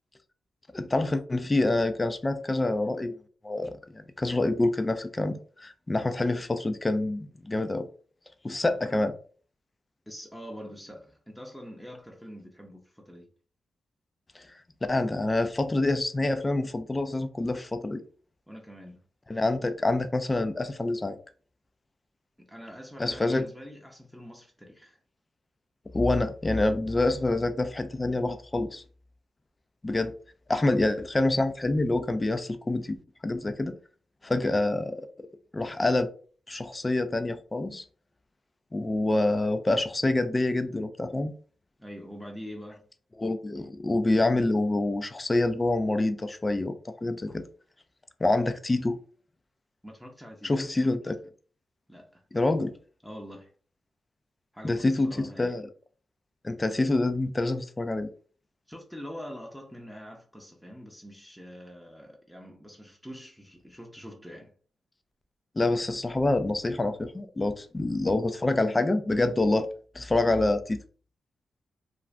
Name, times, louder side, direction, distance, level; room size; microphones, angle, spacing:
voice 1, 0.7-3.1 3.4-7.9 8.4-9.1 14.4-14.5 14.9-18.0 19.3-21.2 23.0-23.4 25.9-28.8 29.8-30.1 30.5-33.0 33.2-33.7 34.2-35.1 35.5-36.1 36.5-37.8 38.7-41.3 43.2-46.7 47.0-47.4 48.2-49.0 50.4-51.2 52.3-52.7 54.6-55.6 56.4-58.1 65.6-69.7 69.9-70.8, left 2 dB, 30° left, 0.5 m, -26 dB
voice 2, 10.1-13.3 18.5-19.0 22.4-25.0 41.8-42.9 49.8-50.5 51.9-52.2 53.0-53.5 54.5-55.7 58.7-64.5, equal, ahead, 0.8 m, -44 dB
2.5 x 2.4 x 3.2 m
supercardioid pair, 45°, 0 cm